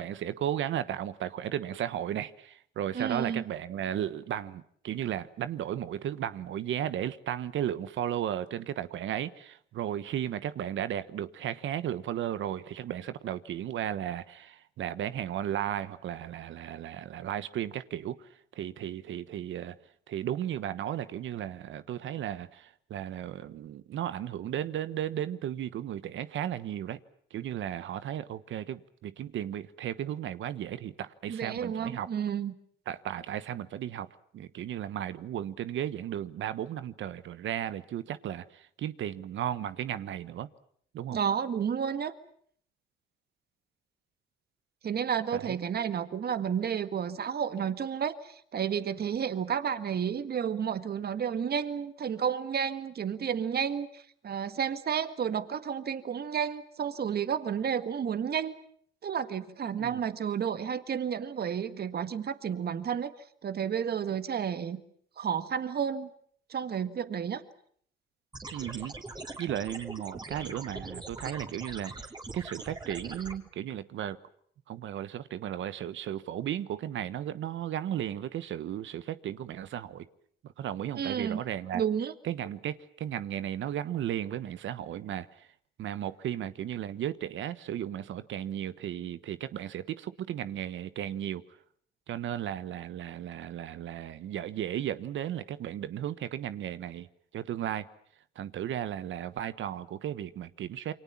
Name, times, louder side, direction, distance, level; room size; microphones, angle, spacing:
voice 1, 0.0-19.8 20.1-27.0 27.3-32.1 32.9-34.1 34.3-40.5 40.9-41.2 45.3-45.6 59.7-60.0 68.5-69.0 69.4-72.1 72.3-74.2 74.7-80.1 80.4-81.8 82.2-85.5 85.8-91.4 92.1-97.1 97.3-97.9 98.3-100.9, right 11 dB, 75° right, 1.2 m, -35 dB
voice 2, 2.9-3.4 31.3-32.5 41.1-42.1 44.8-58.5 59.0-63.1 63.4-64.8 65.2-66.1 66.5-67.4 80.9-81.4 81.7-82.1, right 8 dB, 50° right, 1.8 m, -31 dB
sound 1, 68.3-73.3, right 2 dB, 20° right, 3.5 m, -42 dB
28.5 x 24.0 x 7.4 m
cardioid pair, 90°, 20 cm